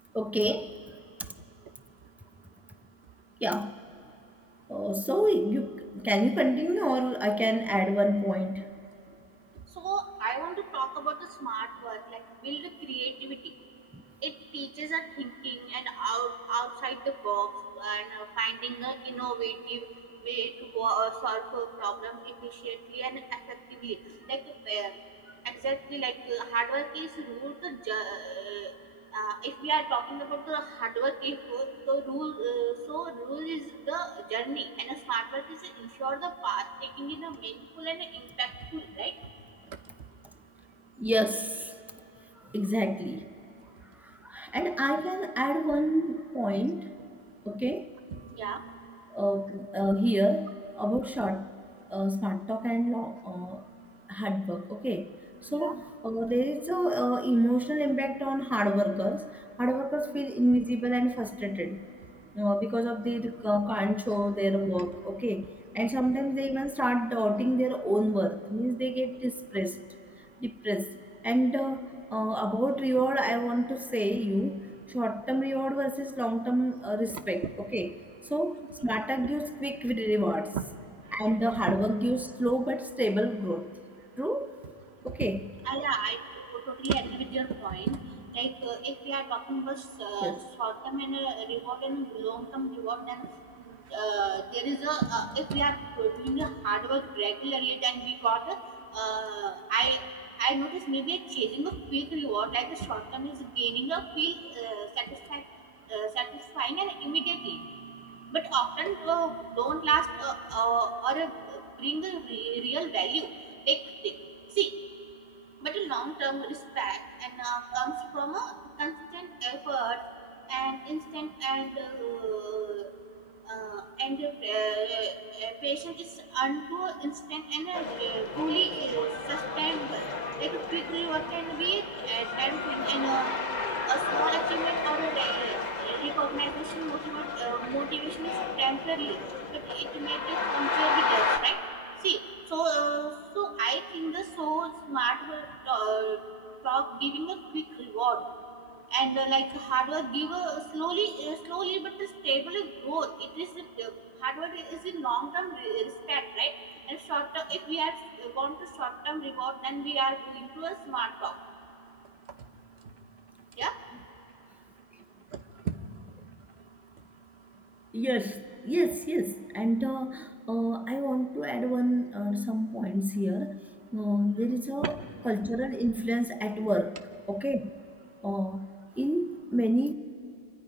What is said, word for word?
Okay. Yeah. Uh, so you can you continue or I can add one point? So I want to talk about the smart work, like build creativity. It teaches us thinking and out outside the box and uh, finding an innovative way to wo- uh, solve a problem efficiently and effectively. Like uh, exactly like uh, hard work is rule the ju- uh, if we are talking about the hard work, if uh, the rule uh, so rule is the journey and a smart work is ensure the path taking in a meaningful and impactful, right? Yes, exactly. And I can add one point, okay, Yeah. uh, uh, here about short, uh, smart talk and long, uh, hard work. Okay, Yeah. so uh, there is a uh, emotional impact on hard workers. Hard workers feel invisible and frustrated uh, because of they uh, can't show their work. Okay, and sometimes they even start doubting their own worth. Means they get depressed, depressed. And uh, uh, about reward, I want to say you short term reward versus long term uh, respect. Okay, so smarter gives quick rewards, and the hard work gives slow but stable growth. True? Okay. Uh, yeah, I t- totally agree with your point. Like, uh, if we are talking about uh, Yes. short term and uh, reward and long term reward, then uh, there is a uh, if we are doing a hard work regularly, then we got a uh, I I noticed maybe a chasing a quick reward, like the short term is gaining a feel uh, satisfied, uh, satisfying and immediately, but often uh, don't last uh, uh, or uh, bring a re- real value. Like, they- see, but a long-term respect and uh, comes from a constant effort and instant and uh, uh, and uh, uh, patience is unto instant and uh, truly uh, sustainable. Like a quick reward can be uh, tempting and uh, a small achievement or a re- recognition motivate, uh, motivation is temporary, but it may take puncture with us, right? See, so uh, so I think the so smart will uh, talk giving a quick reward, and uh, like hard work give a slowly uh, slowly but the stable growth. It is uh, hard work is in long term respect, right? And short term, if we are uh, want to short term reward, then we are going to a smart talk. Yeah. Yes, yes, yes. And uh, uh, I want to add one uh, some points here. Uh, there is a cultural influence at work. Okay, uh, in many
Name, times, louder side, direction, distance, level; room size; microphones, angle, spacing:
voice 1, 0.1-0.7 1.2-1.3 3.4-3.8 4.7-8.6 13.9-14.0 41.0-41.7 42.5-43.2 44.0-46.9 47.4-47.9 49.1-51.5 51.9-53.6 54.1-55.1 55.5-61.9 62.3-65.5 65.7-69.8 70.4-70.9 71.2-74.6 74.9-77.5 77.7-77.9 78.3-80.6 81.1-83.7 84.2-84.5 85.0-85.5 90.2-90.4 167.9-173.6 173.9-175.0 175.2-177.0 177.3-177.7 178.2-178.7 179.0-179.9, equal, 5° right, 0.4 m, -28 dB
voice 2, 9.8-11.1 11.4-12.2 12.4-13.4 14.2-17.0 17.2-17.5 17.8-19.9 20.2-23.2 23.8-24.0 24.3-24.9 25.4-28.7 29.1-35.4 35.8-39.1 48.4-48.7 55.6-55.7 77.1-77.2 80.5-80.6 85.6-86.2 86.5-88.0 88.3-93.3 93.9-98.6 98.9-100.0 100.4-105.4 105.9-113.3 113.7-114.1 114.6-114.7 115.6-118.5 118.8-120.0 120.5-122.9 123.5-125.9 126.3-130.1 130.4-133.3 133.9-139.2 139.5-141.6 142.0-142.2 142.5-146.2 146.6-148.2 148.9-153.5 153.8-153.9 154.2-156.5 156.9-161.4 163.6-163.7, right 5 dB, 80° right, 1.3 m, -32 dB
sound 1, 127.7-141.4, left 3 dB, 45° left, 1.2 m, -32 dB
29.5 x 26.5 x 5.2 m
omnidirectional pair, 1.1 m